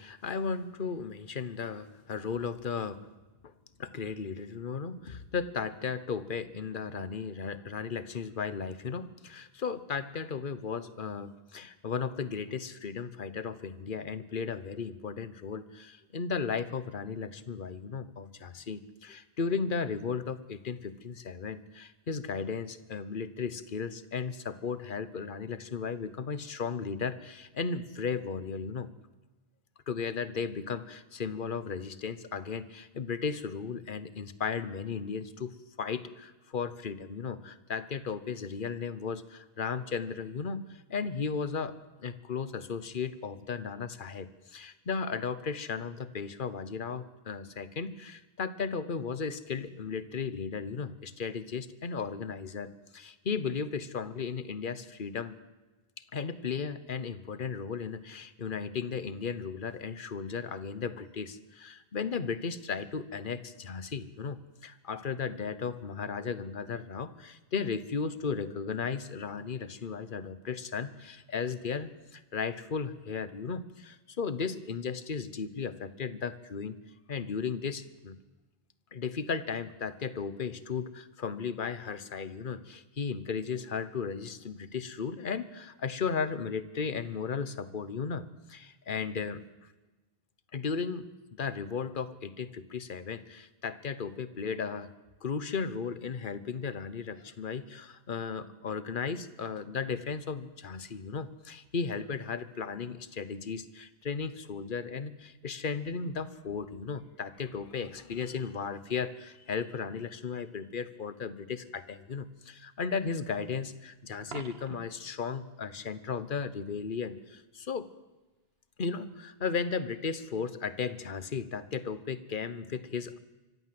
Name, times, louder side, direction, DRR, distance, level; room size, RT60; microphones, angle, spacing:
voice 1, 0.0-3.1 3.4-28.9 29.9-55.4 56.1-76.8 77.1-78.2 78.9-89.7 90.5-91.1 91.4-94.9 95.2-117.9 118.8-123.2, left 5 dB, 55° left, 15 dB, 1.3 m, -35 dB
Coin (dropping), 114.2-115.1 121.1-121.3, right 6 dB, 75° right, 1.3 m, -46 dB
25.0 x 15.5 x 7.7 m, 1.1 s
omnidirectional pair, 1.0 m